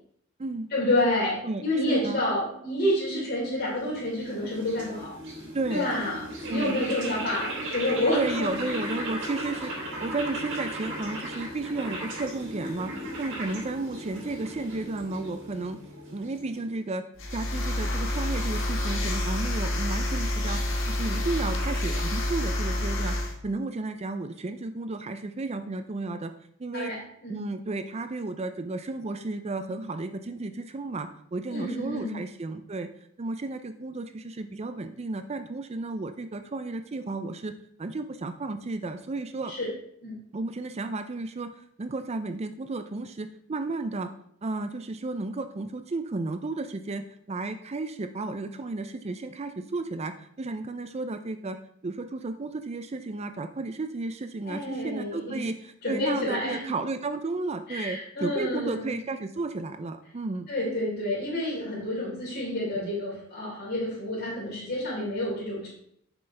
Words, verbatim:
嗯。对不对？对，因为你也知是的。道，你一直是全职，两个都全职，可能什么都干不好，对对。吧？你有没有这种想法？觉得我会有会有的，我其实是我在这现在权衡，就是必须要有个侧重点嘛。那么可能在目前这个现阶段嘛，我可能嗯，因为毕竟这个家居这个这个创业这个事情可能还没有完全意识到，就是一定要开始往上做的这个阶段。可能目前来讲，我的全职工作还是非常非常重要的，因为当然，嗯。嗯，对，它对我的整个生活是一个很好的一个经济支撑嘛，我一定有收入才嗯嗯。行，对。那么现在这个工作确实是比较稳定的，但同时呢，我这个创业的计划我是完全不想放弃的。所以说，是，嗯。我目前的想法就是说，能够在稳定工作的同时，慢慢地，呃，就是说能够腾出尽可能多的时间来开始把我这个创业的事情先开始做起来。就像您刚才说的这个，比如说注册公司这些事情啊，找会计师这些事情啊，其实现在都可以哎，准备对纳入到这个起来。考虑当中了，对，准备工作可以嗯。开始做起来了，嗯。对对对，因为很多这种资讯业的这个服呃，行业的服务，它可能时间上面没有这种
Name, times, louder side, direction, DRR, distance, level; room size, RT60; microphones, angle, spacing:
voice 1, 0.7-5.1 5.7-6.3 6.5-8.4 26.7-27.4 31.5-32.2 39.5-39.7 40.0-40.2 54.4-55.4 55.8-56.6 57.7-58.9 60.5-65.7, left 1 dB, 50° left, -4 dB, 4.0 m, -29 dB
voice 2, 1.4-2.2 5.5-5.9 6.5-6.8 8.1-15.8 16.1-17.0 17.3-20.6 20.9-23.2 23.4-26.3 26.6-26.9 27.3-32.9 33.2-37.5 37.8-39.5 40.3-44.1 44.4-51.6 51.8-60.5 62.8-62.9, right 3 dB, 30° right, 9 dB, 0.5 m, -33 dB
sound 1, 3.4-16.8, right 1 dB, 60° right, 3.2 m, -37 dB
sound 2, 17.2-23.3, left 1 dB, 65° left, 1.6 m, -28 dB
9.5 x 7.0 x 3.4 m, 0.68 s
head